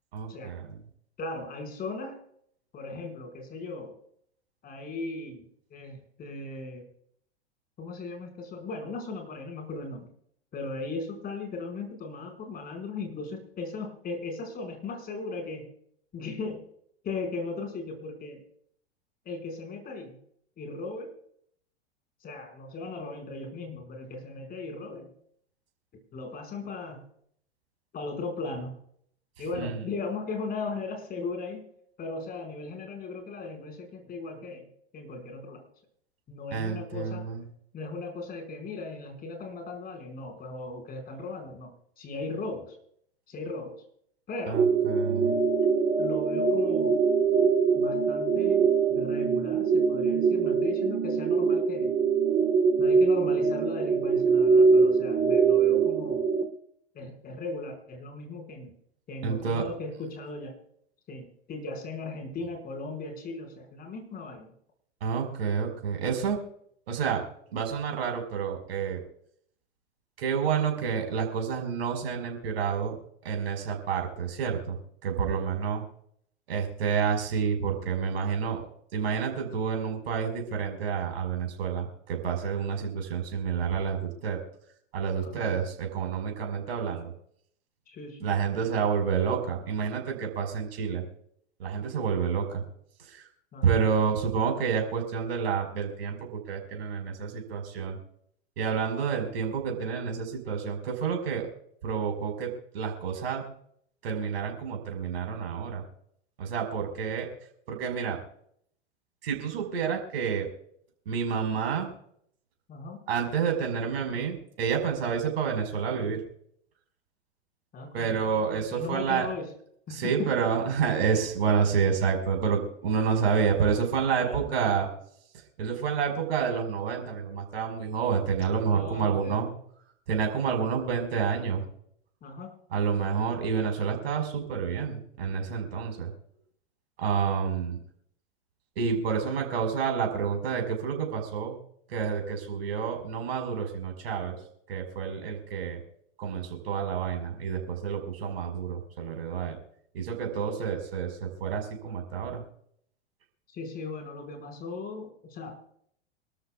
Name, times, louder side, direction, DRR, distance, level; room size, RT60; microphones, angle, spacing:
voice 1, 0.1-0.6 29.6-29.8 36.5-37.4 44.5-45.5 59.2-59.6 65.0-66.4 66.9-67.2 67.5-69.0 70.2-72.9 73.2-75.8 76.5-78.6 78.9-84.4 84.9-87.1 88.2-91.1 91.6-92.6 93.0-93.3 93.6-98.0 98.6-101.5 101.8-103.4 104.0-105.8 106.4-107.3 107.7-108.2 109.2-110.5 111.1-111.9 113.1-116.2 117.9-119.3 119.9-124.9 125.6-129.5 130.1-131.7 132.7-136.1 137.0-137.8 138.8-141.6 141.9-144.4 144.7-145.8 146.2-149.6 149.9-152.4, right 6 dB, 60° right, 3 dB, 5.3 m, -29 dB
voice 2, 1.2-2.2 2.7-4.0 4.6-6.9 7.8-10.1 10.5-15.7 16.1-16.7 17.0-18.4 19.3-20.1 20.6-21.1 22.2-25.1 26.1-27.0 27.9-28.8 29.4-31.7 32.0-35.7 36.3-37.3 37.7-42.7 43.3-43.8 44.3-44.7 46.0-47.0 47.8-52.0 52.8-56.3 56.9-58.8 59.1-60.6 61.1-64.5 85.2-85.5 87.9-88.3 93.5-93.8 112.7-113.0 117.7-118.2 118.7-119.5 119.9-120.3 124.2-124.6 128.7-129.5 132.2-132.5 153.5-155.6, left 3 dB, 25° left, 3 dB, 5.4 m, -37 dB
sound 1, 44.5-56.4, right 5 dB, 20° right, 1.5 m, -23 dB
27.5 x 13.5 x 2.4 m, 0.66 s
figure-of-eight pair, 95°, 34 cm